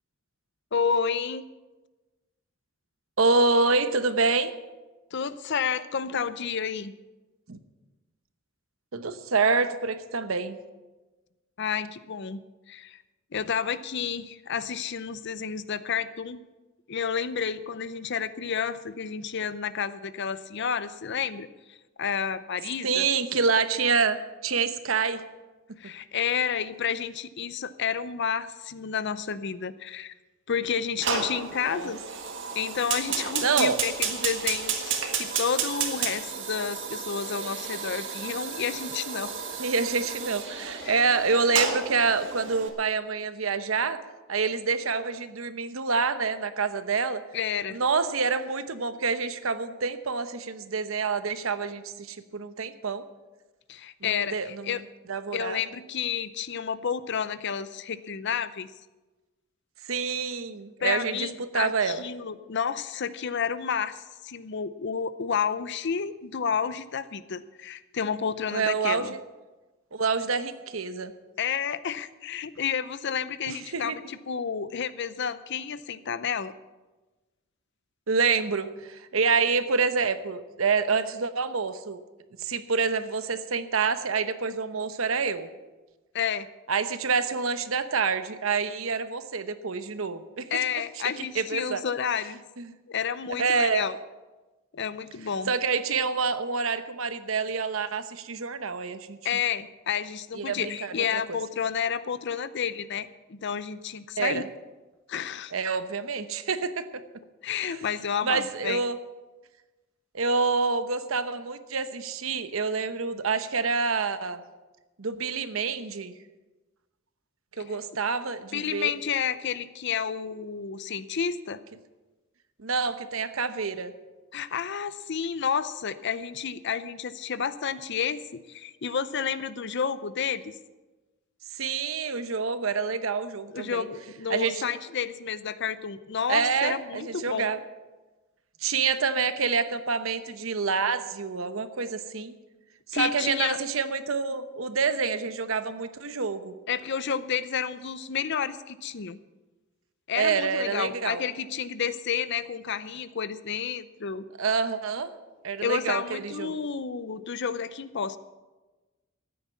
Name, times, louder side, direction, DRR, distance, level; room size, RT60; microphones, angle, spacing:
voice 1, 0.7-1.4 5.1-6.9 11.6-12.4 12.7-13.0 13.3-16.4 16.9-23.1 25.8-30.1 30.5-32.0 32.5-39.3 40.8-41.0 47.3-47.8 53.7-54.8 55.3-58.7 60.8-69.1 71.4-76.5 86.1-86.5 90.5-92.4 92.9-94.0 94.7-95.5 99.2-104.5 105.1-105.5 107.4-108.8 117.7-117.8 118.5-121.6 124.3-130.6 133.5-137.5 142.9-143.6 146.7-149.2 150.1-154.2 155.6-158.2, left 7 dB, 60° left, 15 dB, 0.6 m, -30 dB
voice 2, 3.2-4.5 7.5-7.6 8.9-10.6 22.8-24.2 24.4-25.2 31.6-31.9 33.4-33.8 39.6-44.0 44.3-47.2 47.7-53.0 54.0-54.8 55.1-55.6 59.8-62.0 68.5-69.2 69.9-71.1 73.4-74.0 78.1-82.0 82.4-85.5 86.7-90.6 91.2-91.8 92.6-92.7 93.4-93.8 95.5-99.2 100.3-101.4 104.2-104.5 105.5-107.0 107.6-107.8 108.2-109.0 110.1-114.4 115.0-116.1 117.6-118.9 122.6-123.9 131.5-133.9 134.3-134.6 136.3-137.6 138.6-142.3 142.9-146.5 150.1-151.2 154.4-155.1 155.4-156.5, right 4 dB, 80° right, 11 dB, 0.9 m, -27 dB
Fire, 31.0-42.7, right 6 dB, 65° right, 1.7 m, -32 dB
13.5 x 9.4 x 7.2 m, 1.2 s
head